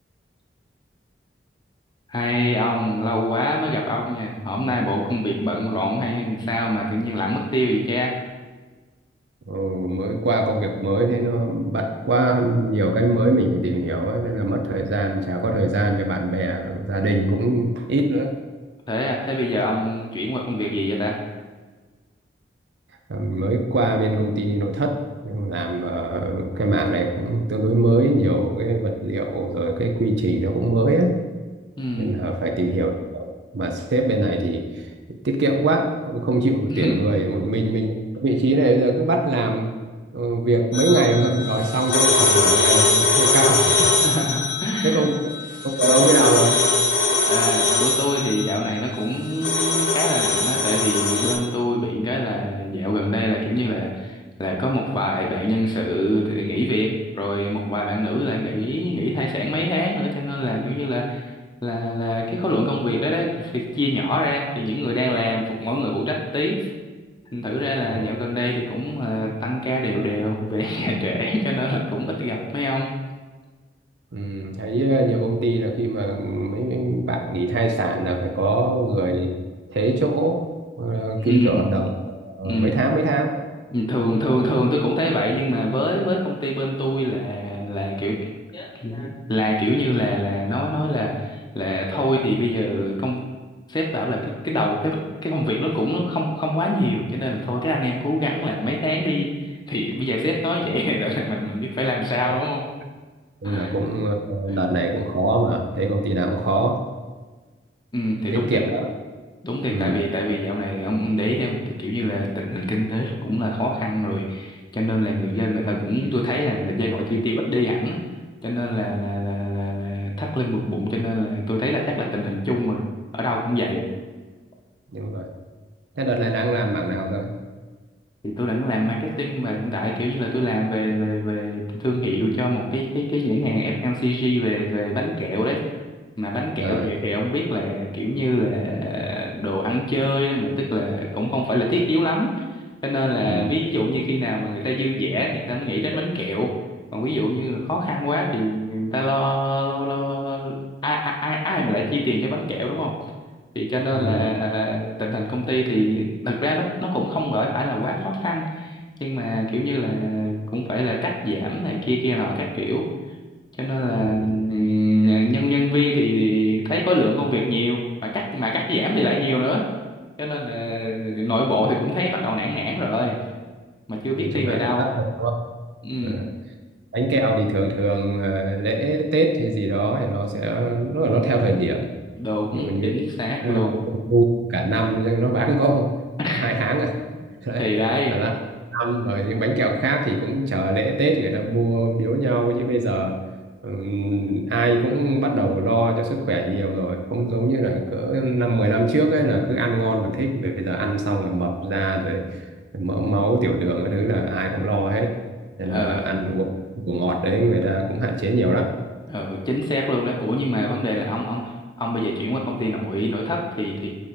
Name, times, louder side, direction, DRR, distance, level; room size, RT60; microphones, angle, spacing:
voice 1, 2.1-8.2 18.9-21.2 31.8-32.1 36.7-37.0 44.0-45.0 47.3-61.3 61.6-66.6 67.3-72.9 81.2-81.6 82.4-82.8 83.7-93.2 93.7-102.6 103.4-103.7 107.9-108.6 109.4-118.0 118.4-122.8 123.1-123.8 128.2-135.6 136.2-142.3 142.8-146.5 146.9-150.6 150.8-152.9 153.5-162.9 163.6-169.6 170.2-173.2 173.9-174.9 175.8-176.2 182.2-183.8 186.2-186.5 187.6-188.2 205.7-206.1 209.1-211.5 211.8-213.9, equal, 25° left, 0 dB, 0.7 m, -24 dB
voice 2, 9.5-18.3 23.1-25.0 25.2-31.2 31.9-33.3 33.5-39.7 40.1-43.9 44.8-45.1 45.6-46.6 67.9-68.1 74.1-79.4 79.7-80.4 80.8-81.9 82.3-83.4 102.2-102.3 103.4-106.8 108.3-108.9 109.7-110.0 124.9-125.3 126.0-127.3 136.6-136.9 143.3-143.6 153.9-154.3 164.0-164.3 174.2-175.4 176.0-176.3 176.9-181.9 182.5-182.9 183.4-185.9 186.3-186.9 187.4-187.7 188.1-188.3 188.7-193.2 193.6-202.3 202.7-205.1 205.6-208.7, right 2 dB, 70° right, 4 dB, 0.6 m, -22 dB
sound 1, 40.7-51.3, left 3 dB, 80° left, 1.1 m, -21 dB
7.3 x 3.5 x 5.1 m, 1.3 s
head